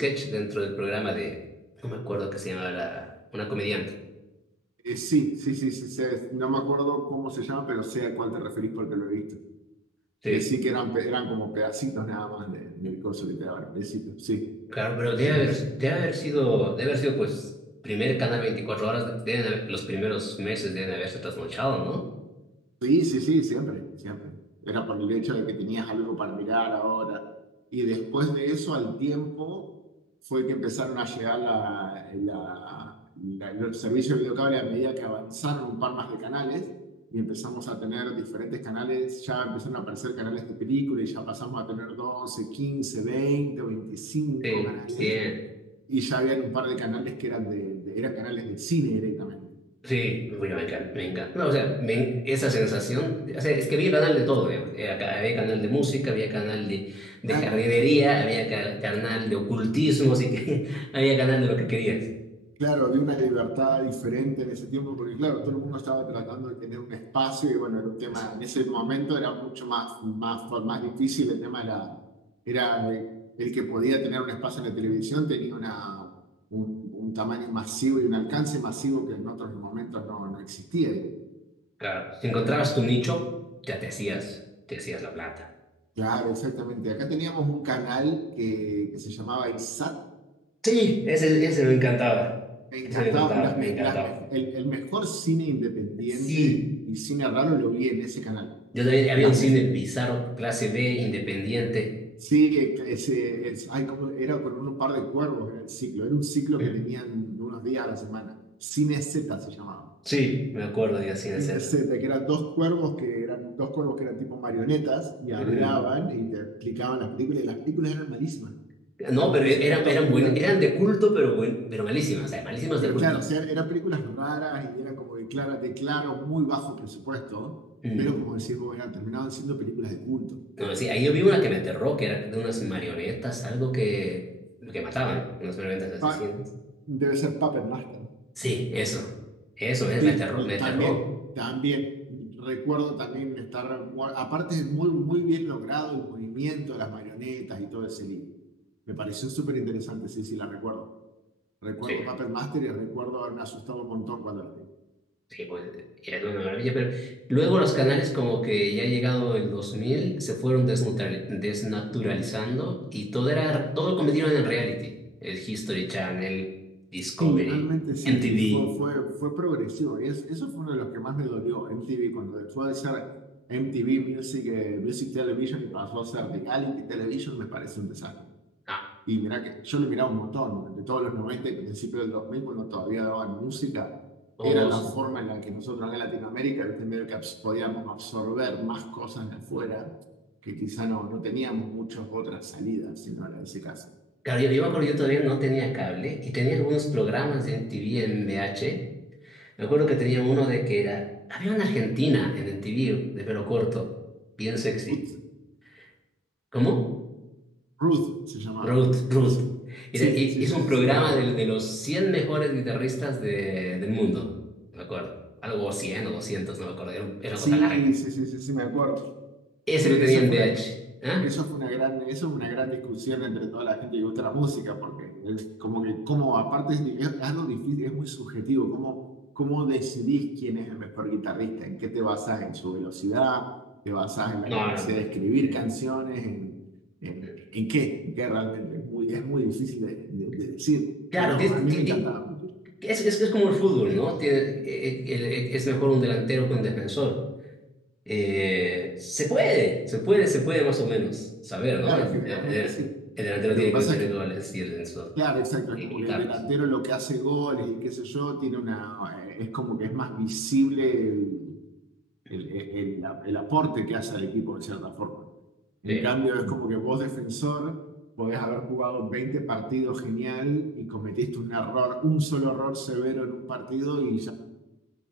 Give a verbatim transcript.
sketch dentro del programa de, no me acuerdo qué se llamaba, la, una comediante. Eh, sí, sí, sí, sí, sí, no me acuerdo cómo se llama, pero sé a cuál te referís porque lo he visto. Sí, sí que eran, eran como pedacitos nada más de, del coso que te daban, pedacitos, sí. Claro, pero debe haber, debe haber sido, debe haber sido pues, primer canal veinticuatro horas, deben haber, los primeros meses deben haberse trasnochado, ¿no? Sí, sí, sí, siempre, siempre. Era por el hecho de que tenías algo para mirar ahora. Y después de eso, al tiempo, fue que empezaron a llegar la, la, la, los servicios de videocable a medida que avanzaron un par más de canales. Y empezamos a tener diferentes canales, ya empezaron a aparecer canales de película y ya pasamos a tener doce, quince, veinte, veinticinco sí, canales. Bien. Y ya había un par de canales que eran, de, de, eran canales de cine directamente. Sí, bueno, me encanta, me encanta. No, o sea, me, esa sensación, o sea, es que había canal de todo, ¿eh? Había canal de música, había canal de, de ah, jardinería, había canal de ocultismo, así que había canal de lo que querías. Claro, de una libertad diferente en ese tiempo, porque claro, todo el mundo estaba tratando de tener un espacio y bueno, era un tema, en ese momento era mucho más, más, más difícil, el tema era, era el que podía tener un espacio en la televisión, tenía una, un, un tamaño masivo y un alcance masivo que en otros momentos no, no existía. Claro, si encontrabas tu nicho, ya te hacías, te hacías la plata. Claro, exactamente. Acá teníamos un canal que, que se llamaba I S A T. Sí, ese, ese me encantaba. Me encantaba, me encantaba, me encantaba. El, el mejor cine independiente sí. y cine raro lo vi en ese canal. Yo también había un cine bizarro, clase B, independiente. Sí, ese, es, ay, como, era con un par de cuervos en el ciclo. Era un ciclo que tenían unos días a la semana. Cine Z se llamaba. Sí, me acuerdo de Cine Z. Z. Que eran dos cuervos que eran dos cuervos que eran tipo marionetas y hablaban uh-huh. y te explicaban las películas y las películas eran malísimas. No, pero eran, eran, buenas, eran de culto, pero, buen, pero malísimas, o sea, malísimas del culto. Claro, o sea, eran películas raras y eran como de claro, de claro muy bajo presupuesto, mm. pero como decimos, eran, terminaban siendo películas de culto. No, sí, ahí yo vi una que me aterró, que era de unas marionetas, algo que, que mataban, unas marionetas asesinas. Debe ser Puppet Master. Sí, eso, eso, sí, me aterró, me aterró. También, también, recuerdo también estar, aparte es muy, muy bien logrado el movimiento de las marionetas y todo ese libro. Me pareció súper interesante, sí, sí, la recuerdo. Recuerdo sí. Puppet Master y recuerdo haberme asustado un montón cuando la vi. Sí, pues era una maravilla, pero luego los canales como que ya llegado el dos mil se fueron desnaturalizando y todo era, todo convirtieron en reality. El History Channel, Discovery, sí, M T V. Fue, fue, fue progresivo, y es, eso fue uno de los que más me dolió, M T V, cuando dejó de ser M T V Music, eh, Music Television y pasó a ser Reality Television, me parece un desastre. Y mirá que yo lo miraba un montón, de todos los noventa y principios del dos mil, cuando todavía daban música, oh, era la forma en la que nosotros en Latinoamérica, en medio que podíamos absorber más cosas de afuera, que quizá no, no teníamos muchas otras salidas, si no era ese caso. Claro, yo, yo me acuerdo, yo todavía no tenía cable, y tenía algunos programas de M T V en V H. Me acuerdo que tenía uno de que era, había una argentina en M T V, de pelo corto, bien sexy. ¿Cómo? Ruth se llamaba. Ruth, Ruth. Y, sí, y sí, hizo sí, un programa sí. de, de los cien mejores guitarristas de, del mundo, me acuerdo. Algo cien o doscientos, no me acuerdo. Era, era sí, cosa larga. Sí, sí, sí, sí, me acuerdo. Ese lo tenía en V H. ¿Eh? Eso fue una gran, eso fue una gran discusión entre toda la gente que gusta la música, porque es como que, como aparte es, es algo difícil, es muy subjetivo. ¿Cómo, cómo decidís quién es el mejor guitarrista? ¿En qué te basás? ¿En su velocidad? ¿Te basás en la no, capacidad no. de escribir canciones? ¿En, en, ¿En qué? ¿En qué realmente? Es muy, es muy difícil de, de, de decir. Claro, no, es, a mí me encantaba. Es, es, es como el fútbol, ¿no? Tiene, es mejor un delantero que un defensor. Eh, se puede, se puede, se puede más o menos saber, ¿no? Claro, el, el, el, sí. el delantero tiene que hacer goles y el defensor. Claro, exacto. Y, y el delantero lo que hace goles y qué sé yo, tiene una, es como que es más visible el, el, el, el, el aporte que hace al equipo de cierta forma. En sí. cambio, es como que vos, defensor, podés haber jugado veinte partidos genial y cometiste un error, un solo error severo en un partido y ya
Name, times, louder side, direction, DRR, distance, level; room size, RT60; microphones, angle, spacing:
voice 1, 0.0-1.4 1.8-3.1 3.3-3.9 10.2-10.4 12.8-12.9 14.7-17.4 17.8-22.0 44.4-44.7 45.0-45.3 49.8-62.0 68.1-68.2 81.8-83.2 83.7-84.4 84.7-85.5 90.6-92.3 92.9-94.1 96.3-96.6 98.7-101.9 106.6-106.7 110.1-111.6 115.5-115.7 119.0-123.0 127.8-128.1 130.6-134.2 134.6-136.3 138.4-139.1 139.6-141.0 151.9-152.1 155.3-155.7 156.0-164.9 165.2-166.5 166.9-167.6 168.0-168.6 178.7-178.8 184.4-184.7 194.2-198.8 199.3-201.0 201.3-203.9 204.4-205.0 205.7-205.8 206.5-206.9 208.6-209.4 209.7-214.3 214.7-215.1 215.4-217.8 219.7-220.7 221.0-221.3 234.5-234.9 235.4-235.5 237.3-237.4 241.1-242.0 242.8-247.2 248.1-252.7 253.2-255.1 255.9-256.2 265.9-266.1, equal, ahead, -1 dB, 2.5 m, -25 dB
voice 2, 4.8-9.2 10.3-14.4 15.2-15.5 15.7-15.9 22.8-24.3 24.6-27.2 27.7-29.6 30.3-36.6 37.1-45.1 45.9-49.5 57.3-57.6 62.6-72.0 72.5-73.0 73.4-76.1 76.5-81.1 82.8-82.9 86.0-89.9 92.7-98.5 99.2-99.6 102.2-108.3 108.6-109.9 111.4-118.5 119.2-120.3 122.8-127.5 128.0-130.3 136.0-136.2 136.9-138.1 140.0-141.0 141.4-141.8 142.1-148.2 148.9-150.8 151.6-154.6 167.2-173.0 173.5-178.1 179.1-183.9 184.4-189.9 190.4-193.9 204.9-205.0 207.8-208.0 208.3-208.7 209.2-209.4 210.0-211.2 217.4-219.0 219.8-220.5 221.2-229.0 229.4-233.4 233.8-236.5 237.0-240.9 241.2-242.5 251.9-252.9 253.5-254.1 255.2-261.5 262.3-265.2 265.8-267.7 268.2-274.3, right 2 dB, 70° right, 8 dB, 1.1 m, -28 dB
21.0 x 11.5 x 3.7 m, 0.98 s
head